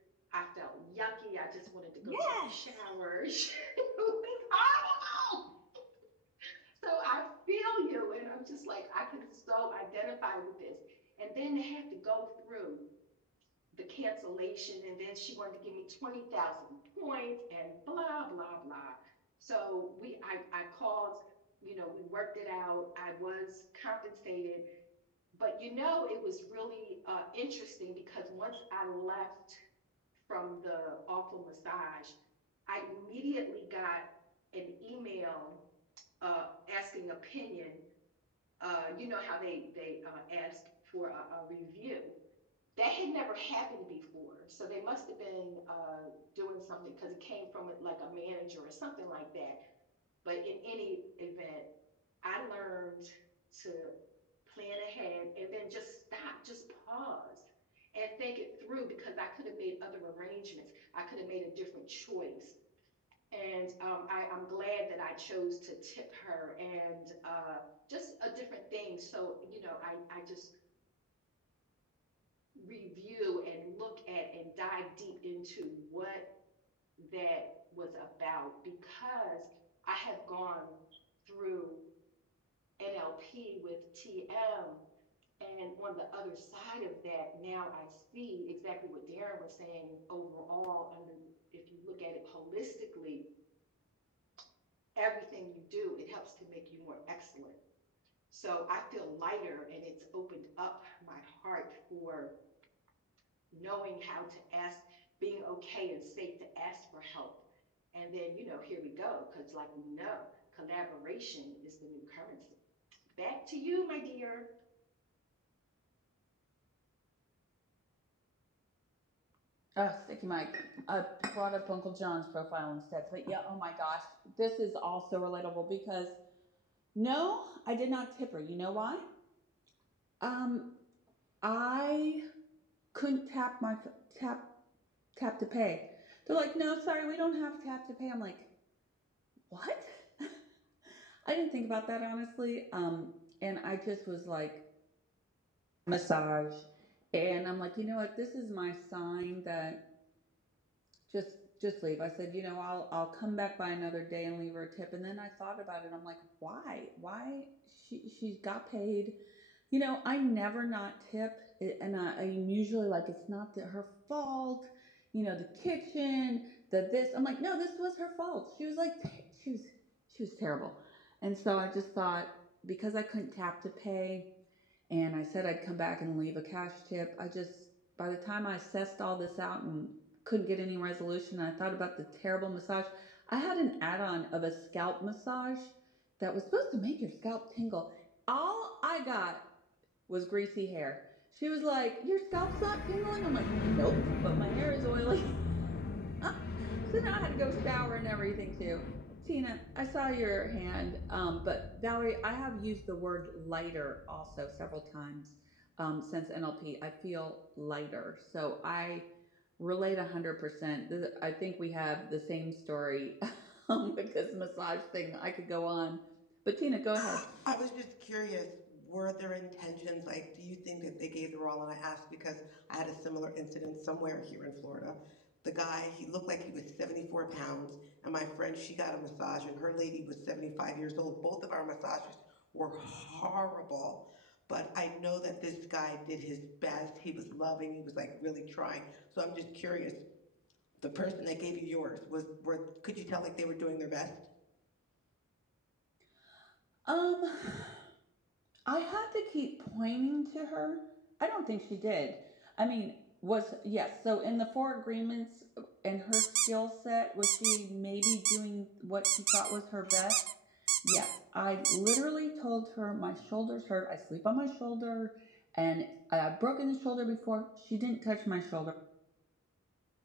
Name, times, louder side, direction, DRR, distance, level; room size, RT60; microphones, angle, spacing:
voice 1, 0.3-5.9 6.4-10.8 11.2-12.8 13.8-19.1 19.4-21.2 21.6-24.8 25.4-29.7 30.3-32.1 32.7-34.1 34.5-35.6 36.0-37.8 38.6-42.1 42.8-49.7 50.2-51.7 52.2-53.2 53.5-54.0 54.5-57.4 57.9-62.5 63.3-70.5 72.5-76.3 77.0-79.5 79.8-80.7 81.3-81.8 82.8-84.8 85.4-91.2 91.5-93.2 94.4-94.5 95.0-97.6 98.3-102.3 103.5-107.3 107.9-110.3 110.5-112.4 113.2-114.5, right 2 dB, 60° right, 2 dB, 1.9 m, -40 dB
voice 2, 2.0-2.6 119.8-126.1 127.0-129.1 130.2-130.7 131.4-132.3 132.9-134.5 135.2-138.3 139.5-140.4 140.8-143.1 143.4-144.6 145.9-146.6 147.1-149.8 151.1-151.3 151.6-156.1 156.4-169.7 170.1-172.4 172.6-174.3 174.9-177.6 178.0-179.9 180.3-185.7 186.2-188.0 188.3-189.5 190.1-191.0 191.3-195.7 196.2-198.9 199.2-205.2 205.8-209.1 209.6-216.0 216.5-217.2 246.2-246.5 246.8-247.9 248.7-250.9 251.2-253.0 253.2-260.2 260.5-260.6 260.8-268.7, right 1 dB, 15° right, 4 dB, 0.6 m, -37 dB
sound 1, 192.3-204.8, left 3 dB, 45° left, 0.5 m, -39 dB
voice 3, 217.0-224.9 225.4-232.1 232.5-239.9 240.8-244.1, left 1 dB, 65° left, 3 dB, 1.9 m, -39 dB
sound 2, 256.1-256.5 257.2-257.6 258.0-258.4 259.0-259.6 259.9-260.3 260.7-261.2 261.6-262.0, right 14 dB, 90° right, 0.5 m, -29 dB
16.5 x 6.2 x 3.7 m, 0.83 s
head